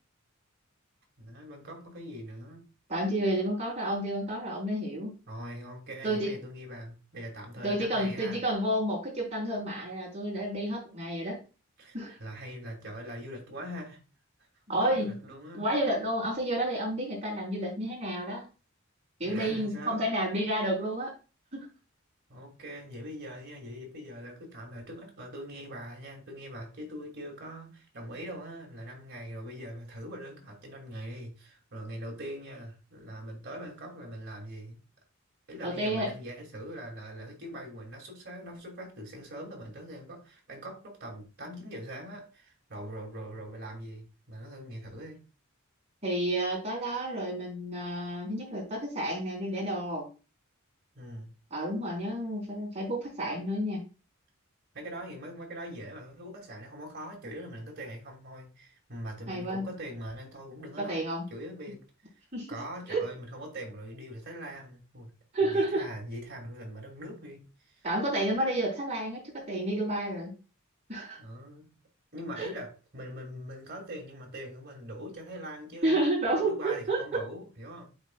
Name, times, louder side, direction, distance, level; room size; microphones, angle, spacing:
voice 1, 1.2-2.6 5.3-8.4 11.8-14.0 14.8-15.7 19.2-20.0 22.3-34.8 35.5-45.2 50.9-51.3 54.7-61.8 62.5-65.1 65.4-67.8 71.2-71.7 72.1-76.0 76.2-77.8, equal, 50° right, 2.4 m, -42 dB
voice 2, 2.9-5.1 6.0-6.3 7.6-11.4 11.9-12.1 14.7-15.2 15.5-18.5 19.2-21.1 21.5-21.7 35.6-36.1 46.0-50.1 51.5-53.8 59.3-59.7 60.8-61.2 62.3-62.5 62.9-63.0 65.3-65.8 67.8-70.3 70.9-71.2 72.4-72.5 75.8-77.2, right 1 dB, 30° right, 3.7 m, -30 dB
12.0 x 4.3 x 2.3 m
head